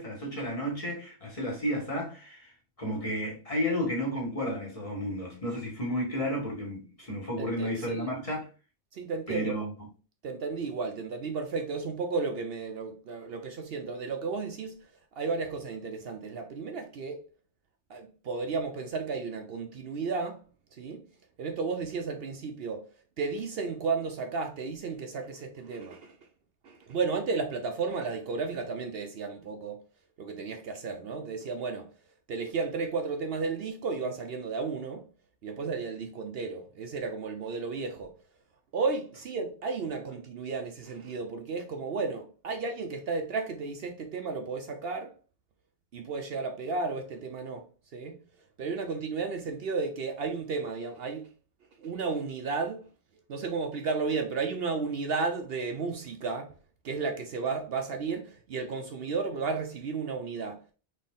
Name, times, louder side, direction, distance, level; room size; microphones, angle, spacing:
voice 1, 0.0-2.5 2.8-8.5 9.3-9.7, equal, 30° left, 1.7 m, -32 dB
voice 2, 7.4-8.1 8.9-9.6 10.2-17.3 17.9-20.4 20.7-21.0 21.4-22.9 23.2-26.2 26.6-29.8 30.2-31.9 32.3-35.1 35.4-38.2 38.7-45.2 45.9-48.2 48.6-51.3 51.8-52.9 53.3-56.5 56.8-60.6, right 4 dB, 65° right, 0.8 m, -33 dB
4.1 x 3.1 x 3.5 m
omnidirectional pair, 1.2 m